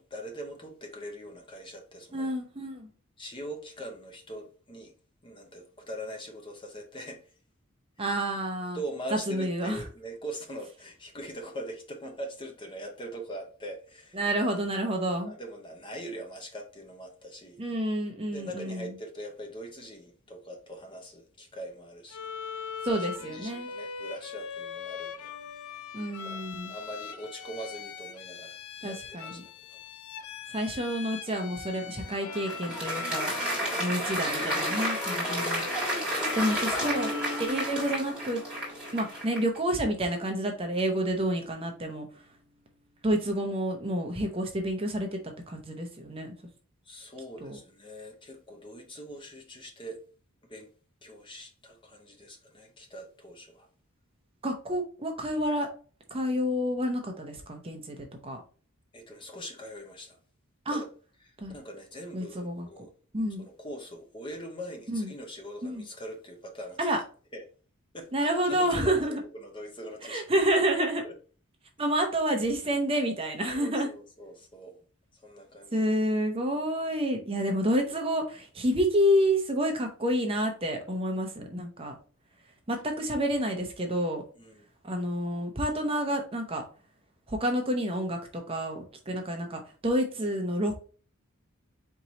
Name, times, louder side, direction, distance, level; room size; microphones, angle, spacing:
voice 1, 0.0-2.3 3.2-4.9 5.2-7.3 8.0-8.1 8.7-14.2 15.2-17.6 18.3-22.3 22.5-22.6 22.9-25.8 26.2-29.4 29.7-29.8 33.6-33.9 35.2-35.5 43.2-43.4 46.8-50.0 50.4-50.7 51.0-53.7 58.9-60.2 60.7-60.9 61.2-62.9 63.4-67.0 67.3-67.4 67.9-70.2 71.0-71.1 73.5-74.8 75.1-75.8 84.4-84.7, right 1 dB, 20° left, 0.7 m, -42 dB
voice 2, 2.1-2.9 8.0-8.8 9.3-9.8 14.2-15.3 17.6-18.9 22.8-23.7 25.9-26.7 28.8-29.3 30.5-33.3 33.8-35.6 36.3-37.1 37.4-38.4 38.9-42.1 43.0-45.1 45.5-46.3 47.4-47.6 54.4-55.7 56.1-58.4 60.7-60.8 61.4-61.5 62.1-62.7 63.1-63.5 64.9-65.1 65.6-65.8 66.8-67.0 68.1-69.2 70.1-71.0 71.8-73.9 75.7-81.9 82.7-84.2 84.8-86.6 87.3-90.8, equal, 25° right, 0.7 m, -29 dB
Bowed string instrument, 22.1-37.9, left 6 dB, 80° left, 0.5 m, -41 dB
Applause, 32.0-39.6, equal, 5° right, 1.8 m, -31 dB
Guitar, 36.8-42.8, equal, 65° right, 0.9 m, -42 dB
4.6 x 2.9 x 4.0 m
head